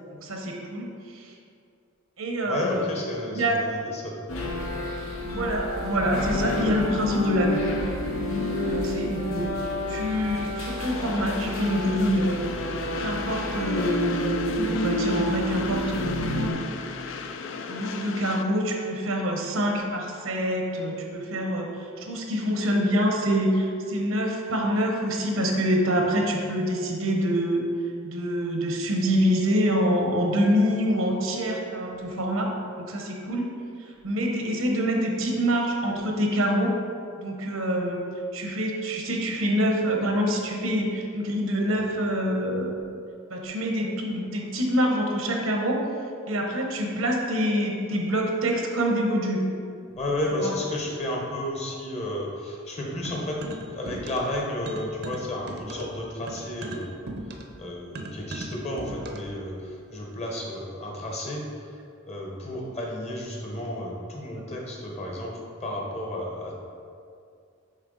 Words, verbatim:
Donc ça, c'est cool. Et euh, Ouais, OK, c'est il y c'est une bonne a idée ça. voilà, voilà, c'est ça. Il y a le principe de la bulle. Donc c'est tu sur ton format, tu fais une ligne, qu'importe le on va dire en fait n'importe le nombre de carreaux, tu peux faire euh, cinq par sept, euh, tu peux faire. euh, je trouve ce qui fonctionne bien, c'est c'est neuf par neuf aussi, parce que t'as- après tu peux décider de, de, de subdiviser en, en demi ou en tiers hein, ton format. Donc ça c'est cool. Mais t- essaie de mettre des petites marges entre tes carreaux. Donc euh, tu fais, tu sais, tu fais neuf, euh, par exemple si tu fais une grille de neuf, euh, bah, tu mets des, tout- des petites marges entre chaque carreau et après tu places tes, tes blocs texte comme des modules. Ouais, ouais, Tu bah c'est ce que vois? je fais un peu aussi. euh, je fais plus en fait avec la règle, euh, tu vois, c'est un- une sorte de tracé euh, euh, qui n'existe pas en fait, mais euh, je place euh, un tracé euh, pour aligner justement euh, tout mon texte, par exemple, par rapport à, à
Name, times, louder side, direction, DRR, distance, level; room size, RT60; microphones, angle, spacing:
voice 1, 0.2-0.9 1.1-1.3 2.2-2.9 3.3-3.6 5.2-7.8 8.4-9.5 9.9-12.5 13.0-16.7 17.7-21.7 22.0-27.6 28.0-32.5 32.8-33.5 34.0-36.7 37.2-38.0 38.3-42.7 43.3-45.8 46.3-49.4 50.4-50.5, equal, 85° right, 1 dB, 0.9 m, -26 dB
voice 2, 2.4-4.2 49.9-53.4 53.7-57.1 57.6-61.8 62.1-66.5, left 1 dB, 30° left, -2 dB, 1.0 m, -32 dB
sound 1, 4.3-16.5, left 1 dB, 85° left, 0.8 m, -29 dB
Train, 10.8-18.4, left 4 dB, 65° left, 0.4 m, -36 dB
sound 2, 53.0-54.4 54.6-59.4, right 1 dB, 50° right, 0.6 m, -38 dB
6.6 x 4.3 x 3.9 m, 2.4 s
head